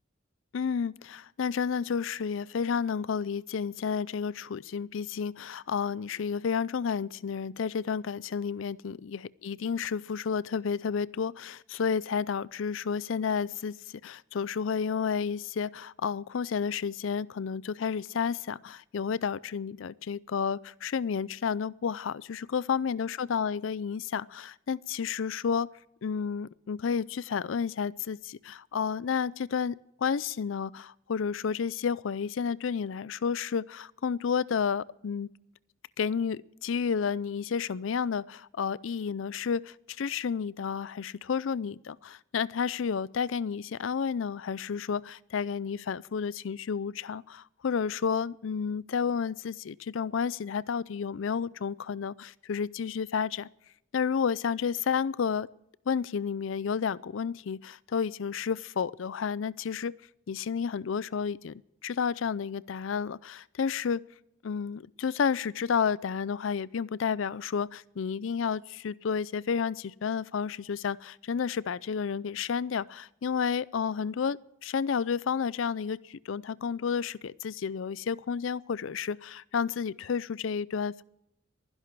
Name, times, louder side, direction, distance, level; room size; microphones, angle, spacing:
voice 1, 0.5-13.8 14.0-25.7 26.0-35.3 36.0-53.5 53.9-55.5 55.9-59.9 60.3-64.0 64.4-81.0, left 6 dB, 75° left, 0.4 m, -31 dB
22.5 x 11.0 x 4.7 m
head